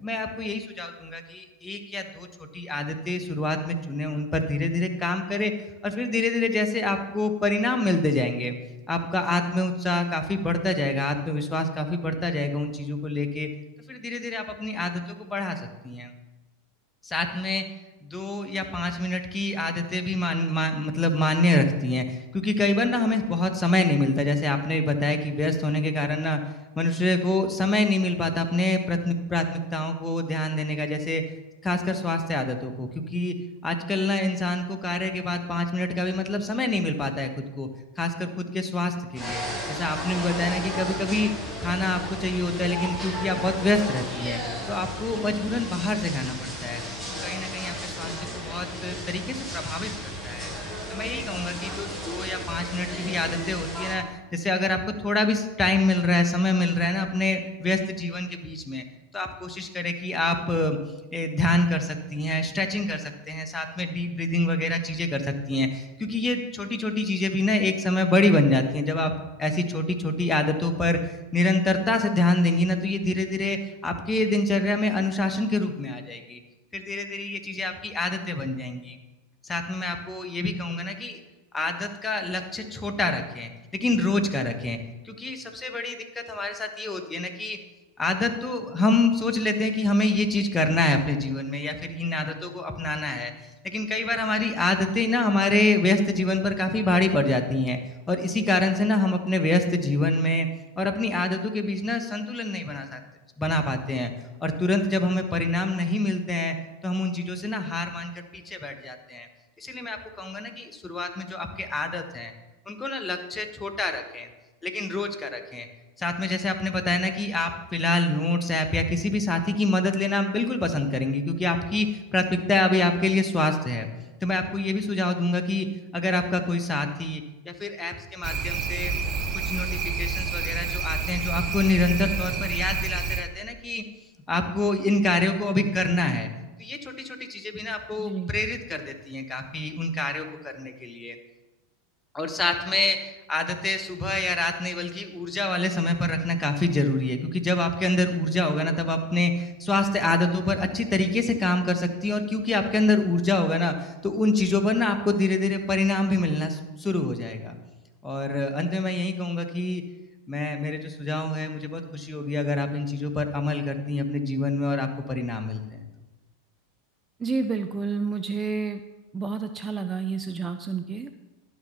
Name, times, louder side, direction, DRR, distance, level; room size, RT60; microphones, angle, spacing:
voice 1, 0.0-5.5 5.8-8.5 8.9-13.5 13.9-16.1 17.0-17.7 18.0-26.4 26.8-31.2 31.6-33.3 33.6-37.7 38.0-39.4 39.7-41.3 41.6-44.4 44.7-46.8 47.2-49.9 50.2-50.5 50.9-54.0 54.3-58.8 59.1-60.8 61.1-69.1 69.4-71.0 71.3-76.4 76.7-79.0 79.4-81.2 81.5-84.8 85.0-87.6 88.0-93.3 93.6-97.8 98.1-100.5 100.8-103.0 103.4-104.1 104.4-106.5 106.8-109.3 109.6-112.3 112.7-114.3 114.6-115.7 116.0-123.9 124.2-125.7 125.9-128.9 129.3-133.8 134.3-136.3 136.6-141.1 142.1-157.6 158.0-159.8 160.3-165.8, left 2 dB, 15° left, 5 dB, 1.5 m, -26 dB
sound 1, 39.1-53.9, equal, ahead, 2.4 m, -34 dB
sound 2, 128.2-133.2, right 5 dB, 40° right, 0.9 m, -28 dB
voice 2, 138.0-138.3 167.2-168.8 169.1-171.1, right 4 dB, 20° right, 8 dB, 0.6 m, -29 dB
11.0 x 6.4 x 5.7 m, 1.1 s
hypercardioid pair, 95°, 0 cm